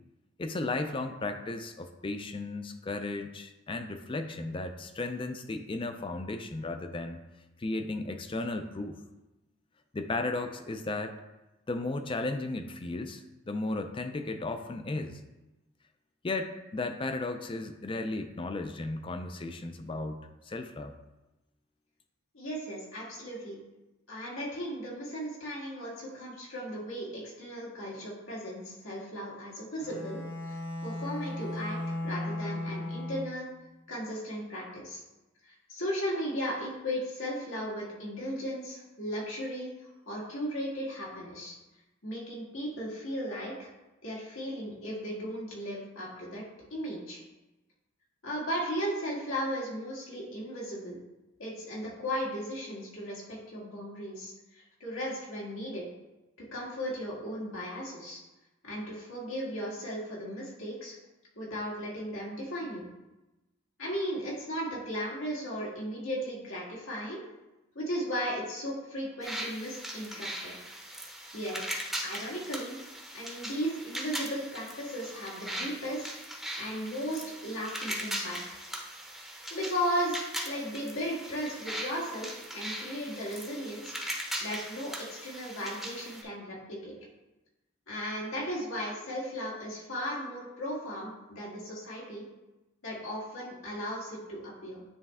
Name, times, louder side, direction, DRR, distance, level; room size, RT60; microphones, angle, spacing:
voice 1, 0.4-7.2 7.6-9.0 9.9-11.2 11.7-15.2 16.2-20.9, left 2 dB, 25° left, 8 dB, 0.4 m, -35 dB
voice 2, 22.3-23.6 24.1-30.2 30.5-33.5 33.9-35.0 35.7-39.7 40.1-41.6 42.0-43.7 44.0-46.4 46.7-47.2 48.2-51.0 51.4-55.8 56.4-58.2 58.6-60.9 61.4-62.9 63.8-67.2 67.8-70.5 71.3-71.6 72.0-72.8 73.1-76.1 76.6-78.4 79.5-83.9 84.4-87.0 87.9-92.2 92.8-94.8, equal, 85° left, -5 dB, 2.0 m, -36 dB
Bowed string instrument, 29.8-33.6, left 1 dB, 60° left, 0.7 m, -36 dB
sound 1, 69.2-86.2, right 1 dB, ahead, 0.8 m, -39 dB
9.5 x 3.2 x 3.5 m, 1.0 s
head